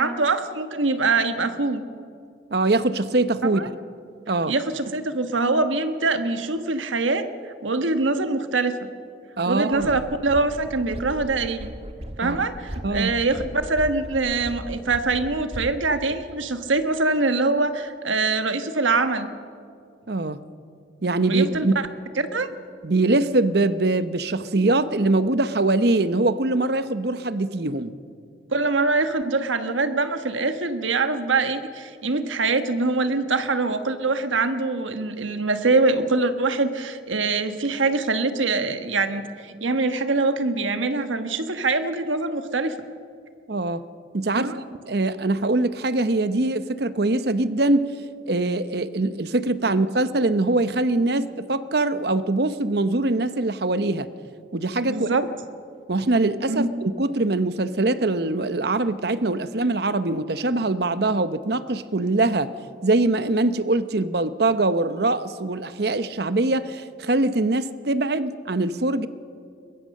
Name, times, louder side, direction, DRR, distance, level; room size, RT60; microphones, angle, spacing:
voice 1, 0.0-1.8 3.5-3.6 4.5-7.3 7.6-8.8 9.5-11.7 12.2-19.3 21.3-21.7 22.3-22.5 28.5-42.7 44.3-44.6 54.8-55.2 56.5-56.7, right 3 dB, 85° right, 9 dB, 1.4 m, -24 dB
voice 2, 2.5-3.6 4.3-4.5 9.4-9.9 12.2-12.4 12.8-13.1 20.1-20.4 21.0-21.8 22.8-27.9 43.5-43.8 44.1-47.9 48.3-54.1 54.5-55.1 55.9-62.5 62.8-69.1, right 2 dB, 55° right, 13 dB, 0.8 m, -23 dB
sound 1, 9.7-15.8, equal, 30° right, 1.5 m, -37 dB
22.0 x 22.0 x 6.6 m, 2.4 s
head